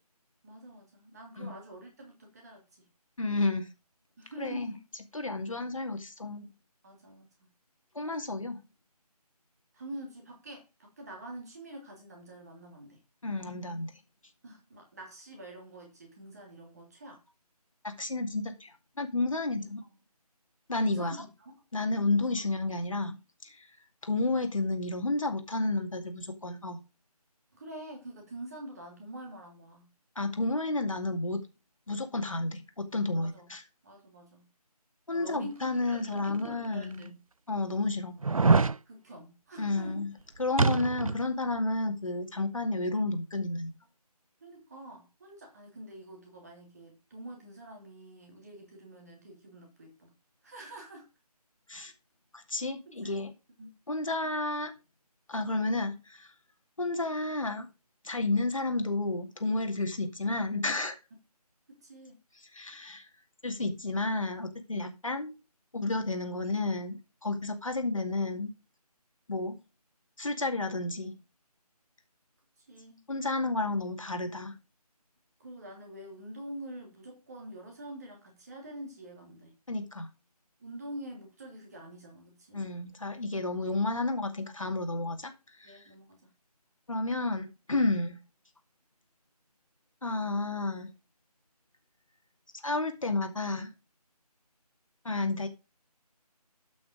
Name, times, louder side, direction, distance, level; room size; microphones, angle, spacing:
voice 1, 0.4-2.9 4.2-4.8 6.8-7.5 9.7-13.0 14.4-17.2 19.5-19.9 20.8-21.5 27.5-29.9 33.1-33.5 33.8-34.5 35.1-37.2 38.8-40.1 44.4-50.1 50.4-51.1 52.8-53.1 53.6-53.7 61.7-62.2 72.6-73.0 75.4-79.5 80.6-82.7 85.6-86.3, right 1 dB, 25° right, 3.1 m, -46 dB
voice 2, 3.2-3.7 4.4-4.7 5.1-6.5 7.9-8.6 13.2-13.9 17.8-19.8 20.7-21.2 21.7-23.2 23.4-23.7 24.0-26.8 30.2-31.4 31.9-33.6 35.1-37.1 37.5-38.2 39.6-40.1 40.4-43.7 51.7-51.9 52.3-53.3 53.9-54.7 55.3-56.3 56.8-57.7 58.0-61.0 62.5-63.1 63.4-65.3 65.7-68.5 69.3-69.6 70.2-71.2 73.1-74.6 79.7-80.1 82.5-85.3 85.6-85.8 86.9-88.2 90.0-90.9 92.6-93.7 95.0-95.5, left 2 dB, 55° left, 2.4 m, -31 dB
sound 1, 36.2-36.3 37.0-37.1 38.2-38.8 40.6-41.2 41.6-41.7, right 4 dB, 60° right, 0.5 m, -24 dB
12.5 x 6.1 x 5.2 m
figure-of-eight pair, 165°, 20 cm